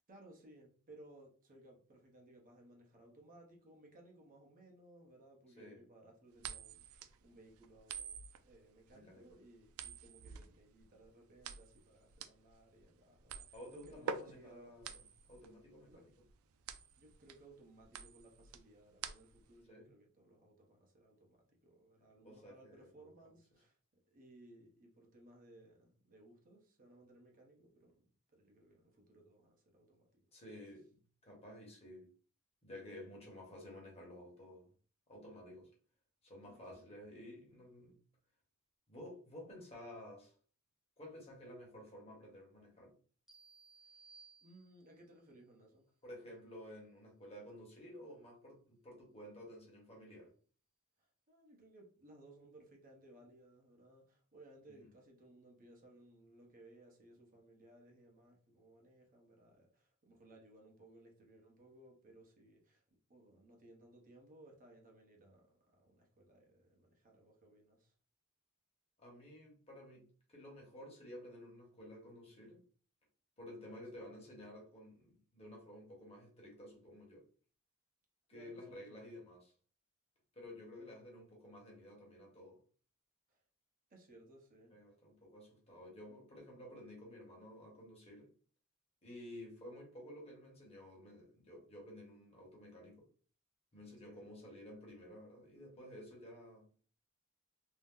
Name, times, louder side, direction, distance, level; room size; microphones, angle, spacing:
voice 1, 0.1-14.8 15.9-16.1 17.0-23.8 24.1-30.2 36.4-36.9 43.8-44.1 44.4-45.8 51.0-62.8 63.1-67.9 73.6-74.0 78.3-79.3 80.5-80.9 83.3-83.4 83.9-84.8 94.0-94.3, right 1 dB, 40° right, 0.8 m, -61 dB
sound 1, 6.4-19.6, right 6 dB, 70° right, 0.3 m, -48 dB
voice 2, 8.9-9.2 13.5-16.0 19.7-19.9 22.2-23.1 30.3-30.9 31.2-32.1 32.6-34.7 35.1-35.7 36.2-38.0 38.9-40.3 41.0-42.9 46.0-50.3 69.0-72.6 73.4-77.3 78.3-79.5 80.3-82.6 84.7-88.3 89.0-93.1 93.7-96.7, left 1 dB, 30° left, 1.2 m, -53 dB
sound 2, 43.3-45.1, right 5 dB, ahead, 0.5 m, -61 dB
2.7 x 2.1 x 3.7 m
head